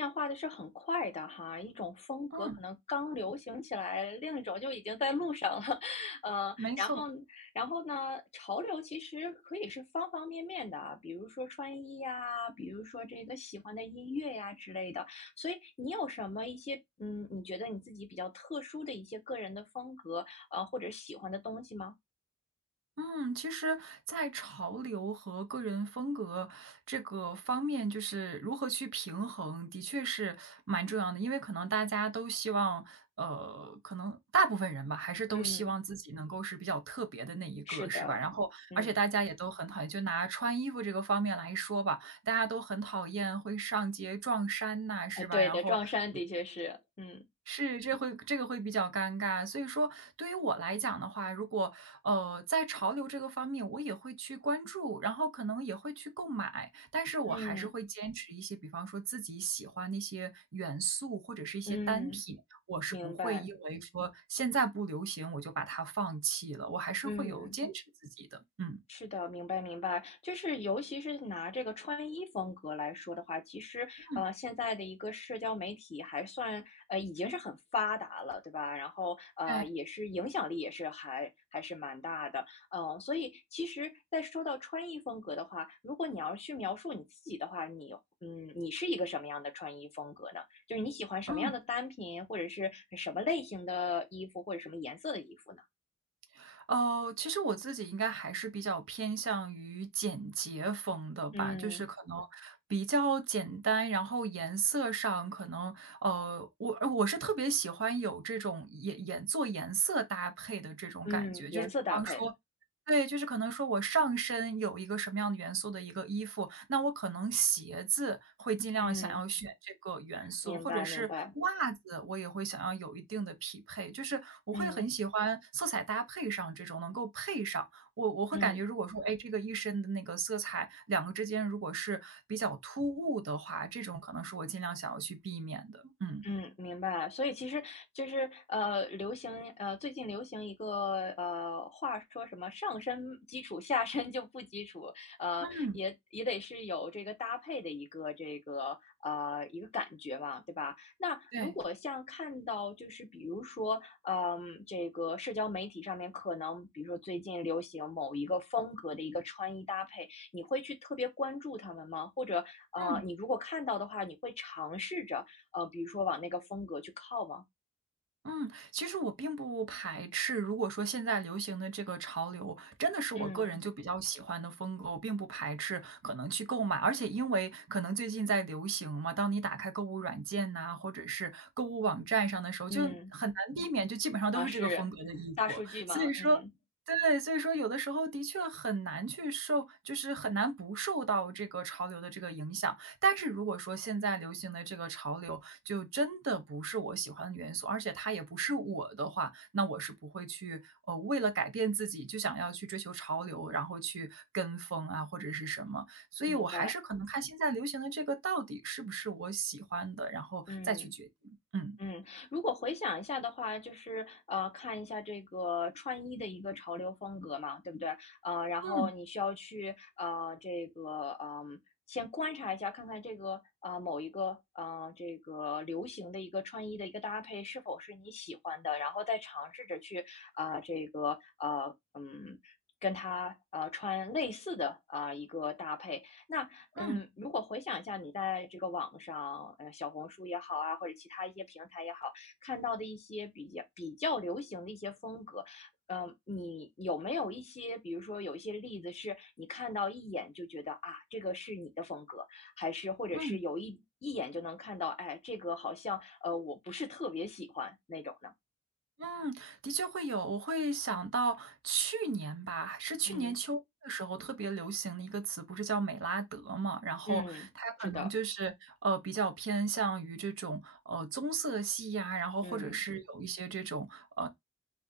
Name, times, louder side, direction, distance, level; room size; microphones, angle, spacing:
voice 1, 0.0-21.9 35.3-35.7 37.7-38.3 38.7-38.9 45.2-47.2 57.3-57.7 61.7-62.2 62.9-63.5 67.0-67.6 68.9-95.6 101.3-101.9 111.0-112.3 118.8-119.2 120.2-121.3 124.5-124.9 128.3-128.6 136.2-167.4 173.2-173.6 182.7-183.1 184.3-184.9 185.4-186.5 206.3-206.7 210.5-210.9 211.8-221.6 221.9-232.5 232.8-258.3 263.1-263.4 267.1-267.5 267.8-268.1 272.4-272.8, left 4 dB, 35° left, 0.4 m, -37 dB
voice 2, 6.6-7.0 23.0-45.8 47.5-62.4 62.7-67.8 68.2-68.8 74.1-74.2 79.5-79.6 91.3-91.5 96.4-112.3 112.9-121.1 121.3-136.3 145.4-145.8 151.3-151.5 162.8-163.0 168.2-185.6 185.9-186.4 186.9-211.1 211.5-211.8 218.6-218.9 236.8-237.0 253.1-253.4 259.0-274.3, right 4 dB, 80° right, 0.6 m, -34 dB
2.4 x 2.1 x 3.6 m
head